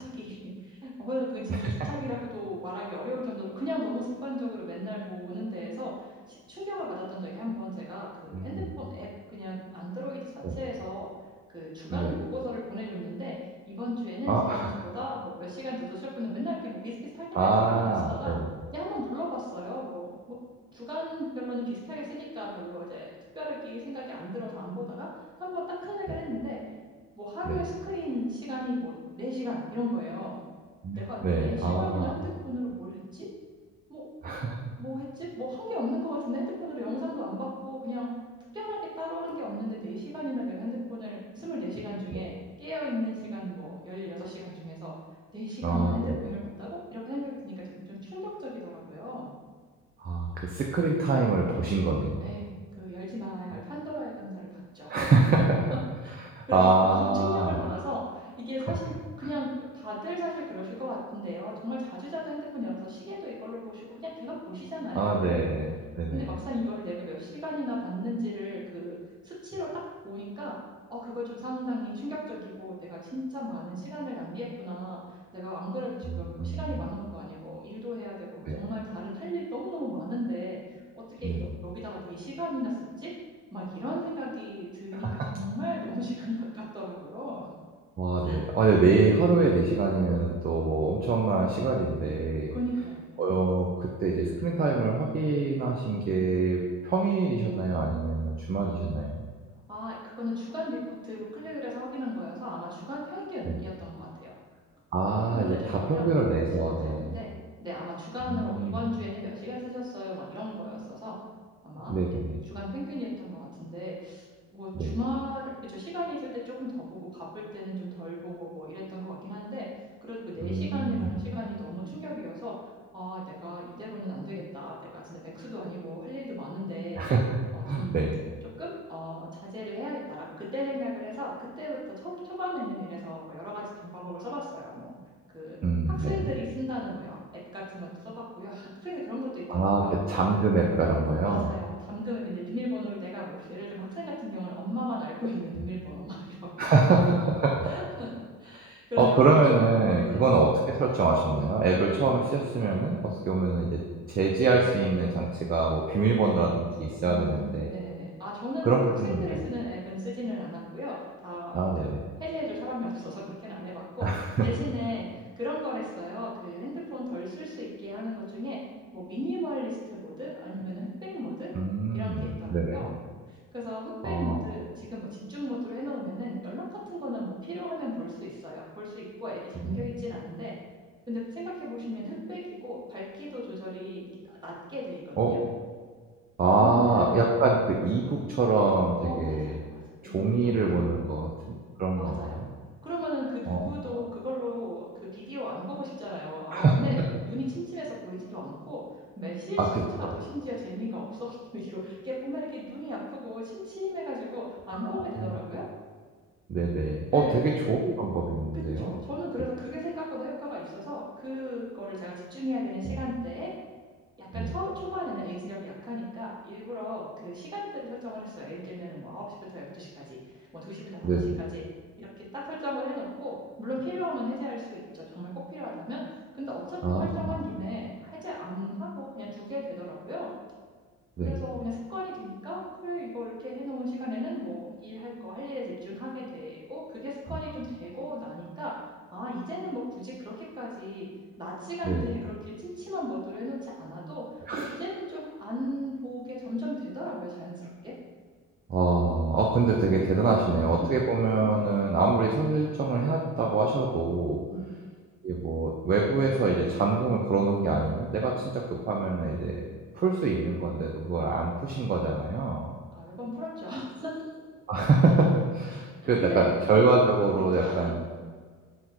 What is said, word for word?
거의 굳이 그 수작이라고도 말하기 어려울 정도로 그냥 너무 습관적으로 맨날 보는 데에서 시 충격을 받았던 적이 한 번 제가 그 음. 핸드폰 앱 그냥 안드로이드 어. 자체에서 그 주간 네. 보고서를 보내줬는데 "이번 주에는 아. 지난주보다 뭐 몇 시간 더 도착했네." 맨날 이렇게 뭐 비슷비슷하게만 설명을 아 하시다가 네네. 그냥 한번 눌러봤어요. 뭐 뭐 주간별로는 비슷하게 쓰니까 별로 이제 특별하게 생각이 안 들어서 안 보다가 한번 딱 클릭을 했는데 뭐 하루에 네. 스크린 시간이 뭐 네 시간 이런 거예요. 네. '내가 네. 네 시간이나 아. 핸드폰으로 뭘 했지? 뭐 뭐 했지? 뭐 한 게 없는 것 같은데 핸드폰으로 영상도 안 봤고 그냥 특별하게 따로 한 게 없는데 네 시간이나 내가 핸드폰을 스물네 시간 중에 깨어 있는 시간 뭐 열여섯 시간 중에서 네 시간이나 아 네네. 핸드폰을 봤다고?' 이렇게 생각이 드니까 좀 좀 충격적이더라고요. 아 그 스크린 타임을 보신 거네요. 네. 그 열지 말아야 할 판도라의 상자를 봤죠. 그래서 너무 충격을 아. 받아서 이게 사실 그냥 다들 사실 그러실 것 같은데요. 정말 자주자주 핸드폰 열어서 시계도 이걸로 보시고 그냥 계속 아 보시잖아요. 네. 근데 네네. 막상 이거를 내가 몇 시간이나 봤는지를 그 수치로 딱 보니까 어 그거 좀 상당히 충격적이고 '내가 진짜 많은 시간을 낭비했구나. 내가 안 그래도 지금 뭐 시간이 많은 것도 아니고 일도 해야 되고 네. 정말 다른 할 일이 너무너무 많은데 어떻게 여 네. 여기다가 네 시간이나 썼지?' 막 이런 생각이 드니까 정말 너무 시간이 아깝더라고요. 와 네. 아 네 네 하루에 네 시간이면은 또 뭐 엄청난 시간인데 그니까요. 어 그때 이제 스크린 타임을 확인하신 게 평일이셨나요? 아니면은 주말이셨나요? 아 그거는 주간 리포트로 클릭을 해서 확인한 거여서 아마 주간 네. 평균이었던 것 같아요. 그 아 이제 평균을 다 내거나 평균을 뭐 그랬을 것 내서 같은데 네 아마 주간으로 "이번 음. 주에는 몇 시간 쓰셨어요." 막 이런 거였어서 아마 네 네네네. 주간 평균이었던 것 같은데 뭐 네. 주말 그쵸. 시간이 있을 때 쪼금 더 보고 바쁠 때는 좀 덜 보고 뭐 이랬던 것 같긴 한데 그래도 그 네 시간이라는 음. 시간이 너무 충격이어서 '아 내가 이대로는 안 되겠다. 내가 진짜 백수도 아니고 할 일도 많은데 어 좀 네. 쪼끔 어 자제를 해야겠다.'라고 그때 생각을 해서 그때부터 초 초반에는 이래서 뭐 여러 가지 방 방법을 써 봤어요. 뭐 그 음 네. 학생들이 쓴다는 거요 앱 같은 것도 써 봤고요. 학생들 그런 것도 아 그 있더라고요. 잠금 앱 그런 거요? 맞아요. 잠금 앱 인제 비밀번호를 내가 뭐 예를 들면 학생 같은 경우는 엄마만 알고 있는 비밀번호 막 이런 거. 어 그래서 그러면은 네. 그건 어떻게 설정하셨나요? 앱을 처음에 쓰셨으면은 어떻게 보면은 이제 제지할 수 있는 장치가 뭐 비밀번호라든지 있어야 되는데 네네네. 아 저는 그런 부분은 학생들이 네. 쓰는 앱은 쓰지는 않았고요. 다 아 그 네네. 해제해 줄 사람이 없어서 그렇게는 안 해 봤고 대신에 그런 걸 했어요. 그 핸드폰 덜 쓸 수 있게 하는 것 중에 뭐 미니멀리스트 모드 아니면은 흑백 모드 이런 게 음 있더라고요. 네네. 그래서 흑백 아. 모드 지금 뭐 집중 모드로 해 놓으면은 연락 같은 거는 뭐 필요하면 볼 수 있어요. 볼 수 있고 앱이 잠겨 음. 있진 않은데 근데 생각해 보시면 흑백이고 밝기도 조절이 낮게 돼 어? 있거든요. 아 약간 그 이북처럼 어 되게 맞아요, 맞아요. 종이를 이북처럼. 보는 것 같은 그런 맞아요. 건가요? 그러면은 그 어. 누구도 그걸로 그 비디오 안 보고 싶잖아요. 아 눈에 눈이 침침해서 보이지도 않고 아 그쵸. 메시지조차도 심지어 재미가 없어 이러 이렇게 보면 이렇게 눈이 아프고 침침해 가지고 안 보게 되더라고요. 네네. 어 예. 되게 좋은 그쵸. 방법인데요. 저는 그래서 그게 생각보다 효과가 있어서 그거를 제가 집중해야 되는 시간대에 약간 네. 처 초반에는 의지력이 약하니까 일부러 그 시간대를 설정을 했어요. 예를 들면은 뭐 아홉 시부터 열두 시까지 뭐 두 시부터 다섯 네네. 시까지 이렇게 딱 설정을 해 놓고 물론 필요하면 해제할 수 있죠, 정말 꼭 필요하다면. 근데 어차피 아. 설정한 김에 해제 안 하고 그냥 두게 되더라고요. 그래서 네. 그냥 습관이 되니까 그래 이거 이렇게 해 놓은 시간에는 뭐 일할 거 할 일에 집중하게 되고 그게 습관이 좀 되고 나니까 '아 이제는 뭐 굳이 그렇게까지 낮 시간대에 네. 그렇게 침침한 모드로 해 놓지 않아도 이제는 좀 안 보게 점점 되더라고요, 자연스럽게.' 아. 아 근데 되게 대단하시네요. 어떻게 보면은 아무리 설정을 해 놨다고 하셔도 음. 이게 뭐 외부에서 이제 잠금을 걸어 놓은 게 아니면 내가 진짜 급하면은 이제 풀 수 있는 건데도 그걸 안 푸신 거잖아요. 아 몇 번 풀었죠. 그래서 근데 약간 결과적으로 약간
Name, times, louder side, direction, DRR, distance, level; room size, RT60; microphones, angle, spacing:
voice 1, 0.0-11.1 11.5-13.3 13.6-18.4 18.7-20.4 20.7-25.1 25.4-26.6 27.1-30.4 30.9-33.3 33.9-34.1 34.8-38.1 38.5-44.9 45.3-49.3 52.2-55.0 56.0-65.5 66.1-69.0 69.2-69.7 70.0-70.5 70.9-83.1 83.5-87.5 88.2-88.4 92.5-93.5 99.7-104.4 105.3-106.1 106.7-107.3 107.6-111.2 111.6-114.2 114.5-119.7 120.0-127.0 127.5-128.0 128.6-134.9 135.3-135.6 135.9-137.2 137.5-139.9 140.9-146.4 147.6-148.1 148.4-149.4 149.8-150.3 157.0-161.9 162.2-164.1 164.4-168.6 168.9-171.5 171.9-172.9 173.3-180.5 181.1-185.4 186.6-187.4 189.0-190.5 190.9-191.2 192.0-192.5 192.8-197.0 197.2-198.8 199.2-205.6 207.1-207.4 208.8-213.5 214.2-221.6 222.0-230.3 231.2-238.7 239.1-241.1 241.4-247.9 250.2-250.3 254.5-254.7 262.9-264.2 266.2-266.4 267.6-267.9, equal, 15° right, -5 dB, 1.0 m, -36 dB
voice 2, 8.3-8.7 10.4-10.5 11.9-12.1 14.3-14.7 17.3-18.5 26.1-26.2 27.5-27.6 30.8-32.1 34.2-34.6 42.1-42.2 45.6-46.3 50.0-52.3 54.9-55.8 56.3-57.6 64.9-65.7 66.0-66.3 76.0-76.8 78.5-78.6 81.2-81.4 84.9-85.1 88.0-92.6 93.2-99.2 103.5-103.6 104.9-107.2 108.3-108.8 111.9-112.4 114.7-114.9 120.4-121.1 127.0-127.3 127.6-128.2 135.6-136.3 139.5-141.5 146.6-147.7 149.0-153.8 154.1-157.9 158.6-159.4 161.5-162.0 164.0-164.5 171.6-172.9 174.0-174.4 179.6-179.8 185.2-185.3 186.4-189.6 190.0-191.3 191.8-192.5 193.5-193.6 193.9-194.0 196.5-196.9 199.6-200.1 204.7-205.3 206.5-208.9 212.8-213.0 214.3-214.5 221.0-221.2 226.8-227.3 231.2-231.4 241.8-242.0 244.5-244.7 248.7-254.4 255.2-259.6 259.9-262.7 264.7-268.0, right 3 dB, 30° right, 0 dB, 0.4 m, -25 dB
3.7 x 2.2 x 2.9 m, 1.6 s
cardioid pair, 90°, 30 cm